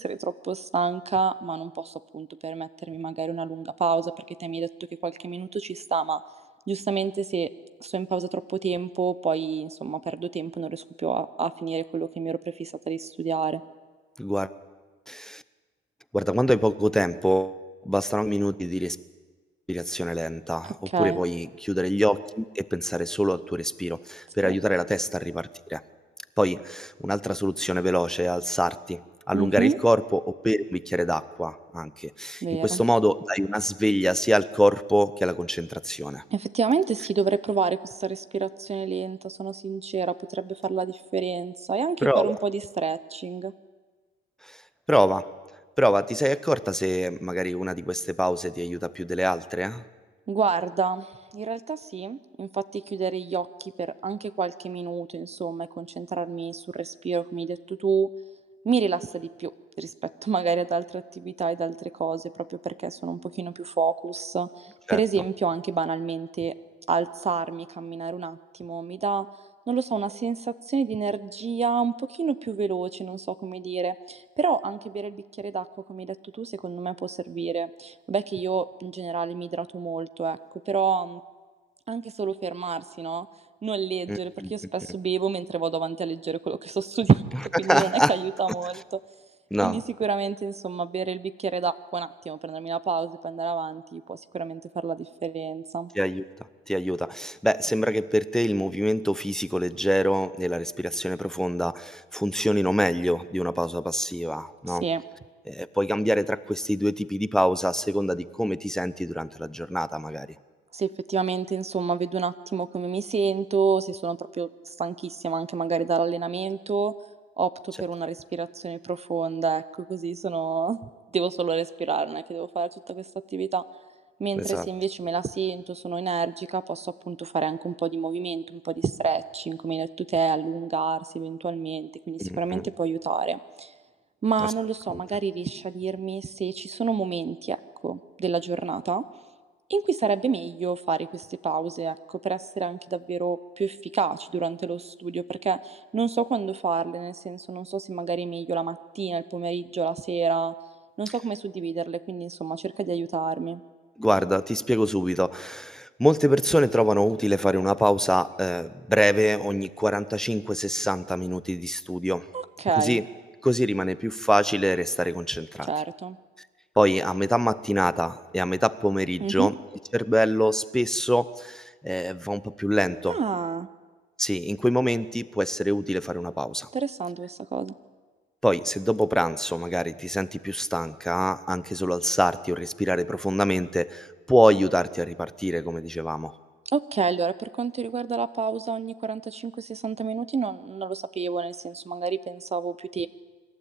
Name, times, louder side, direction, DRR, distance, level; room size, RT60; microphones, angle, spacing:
voice 1, 0.0-4.1 4.4-4.7 5.0-6.2 6.7-7.5 7.8-13.6 20.6-21.2 24.4-24.6 29.3-29.8 32.4-32.8 36.3-43.5 50.3-58.1 58.6-59.5 59.8-66.5 66.9-69.3 69.7-80.4 80.7-81.2 81.9-83.3 83.6-89.0 89.6-95.9 104.7-105.0 110.7-116.9 117.4-119.6 119.9-120.8 121.1-123.6 124.2-133.7 134.2-139.0 139.7-150.5 151.0-153.6 162.3-163.0 165.7-166.2 169.2-169.5 173.1-173.7 176.7-177.7 186.7-193.1, right 5 dB, 35° right, 16 dB, 0.6 m, -28 dB
voice 2, 14.2-14.5 15.1-15.4 16.1-19.0 19.7-25.8 26.4-29.0 29.3-36.2 42.0-42.3 44.5-44.6 44.9-45.2 45.8-49.8 64.9-65.0 84.1-84.5 87.7-88.1 89.5-89.8 95.9-96.2 96.7-104.8 105.5-110.3 124.4-124.7 132.2-132.6 134.9-135.0 154.0-162.3 162.8-163.0 163.4-165.7 166.8-169.5 169.9-173.2 174.2-176.7 178.4-186.3, equal, 5° left, 15 dB, 0.7 m, -25 dB
26.0 x 12.0 x 8.6 m, 1.4 s
cardioid pair, 90°, 20 cm